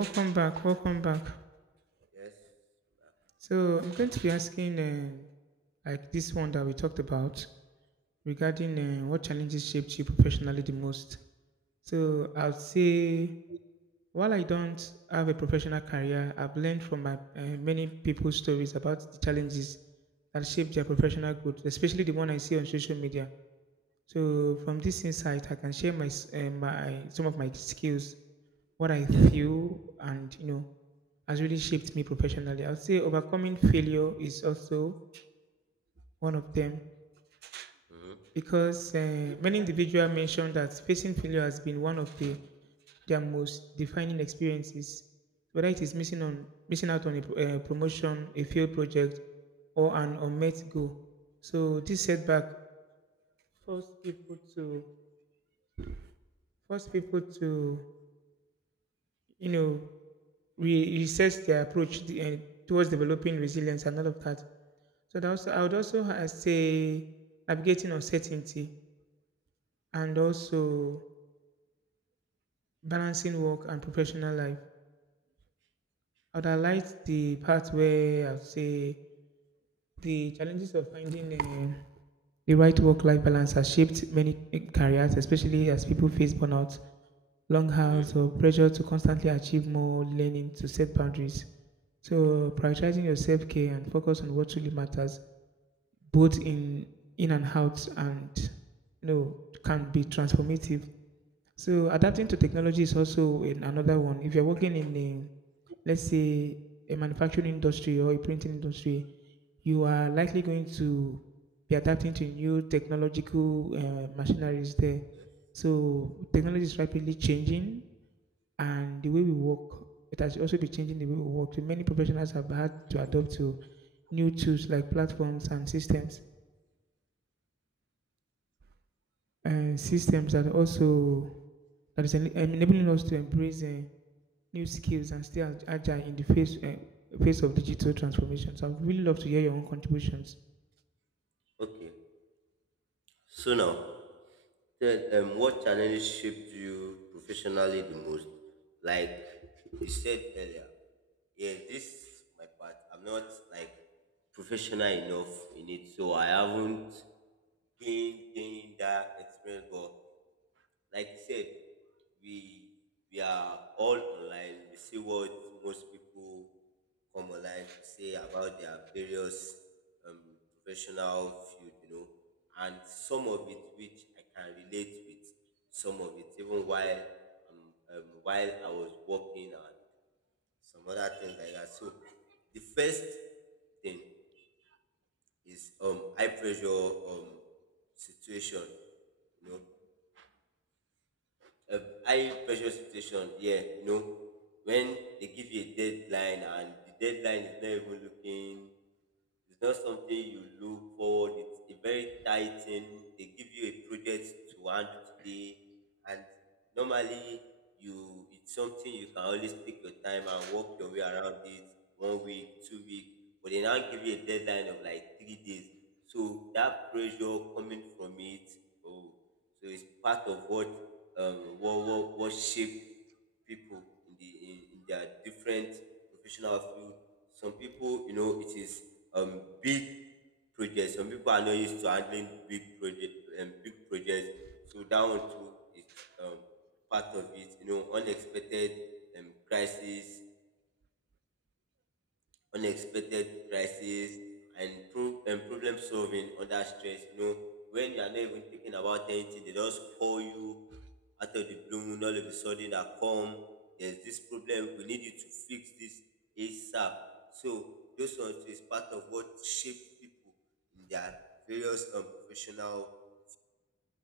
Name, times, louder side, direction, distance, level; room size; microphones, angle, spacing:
voice 1, 0.0-1.4 3.5-5.3 5.8-7.5 8.3-11.0 11.9-13.3 14.1-19.8 20.3-23.3 24.1-28.1 28.8-30.6 31.3-35.2 36.2-36.8 37.4-37.7 38.5-42.4 43.1-45.0 45.5-49.1 49.8-50.9 51.4-52.4 53.7-54.8 55.8-56.0 56.7-57.8 59.4-59.8 60.6-62.4 62.7-64.4 65.1-67.0 67.5-68.7 69.9-71.0 72.8-74.6 76.3-78.9 80.0-81.8 82.5-86.8 87.5-91.4 92.0-95.2 96.1-96.9 97.2-98.5 99.0-99.3 99.6-100.9 101.6-105.3 105.9-106.5 106.9-109.0 109.7-111.2 111.7-115.0 115.5-117.8 118.6-119.8 120.2-123.6 124.1-126.2 129.4-131.3 132.0-133.9 134.5-136.8 137.1-140.3 167.7-167.8 210.4-210.5 236.0-236.1, right 5 dB, 55° right, 0.3 m, -28 dB
voice 2, 141.6-142.0 143.3-144.2 144.8-148.5 148.8-149.5 149.7-150.7 151.4-151.9 152.4-153.7 154.4-157.0 157.8-159.9 160.9-161.6 162.2-162.6 163.1-166.5 167.1-169.5 170.0-170.3 170.7-172.1 172.5-173.9 174.4-175.2 175.8-179.7 180.7-182.1 182.5-183.2 183.8-184.1 185.5-187.4 188.3-188.8 189.4-189.7 190.2-190.3 191.7-194.3 194.6-198.7 199.6-204.3 204.6-205.5 206.0-206.3 206.8-207.4 207.8-211.6 212.0-213.0 213.4-215.7 216.1-218.4 218.8-219.1 219.6-220.8 221.2-223.0 223.5-225.8 226.2-227.0 227.4-228.8 229.1-230.1 230.6-234.4 234.7-235.5 236.2-236.4 236.9-240.3 242.5-250.6 251.2-253.5 253.8-255.1 255.5-255.9 256.4-257.2 257.4-257.7 258.0-259.8 260.8-263.0, right 4 dB, 85° right, 0.8 m, -35 dB
11.5 x 9.3 x 9.9 m
head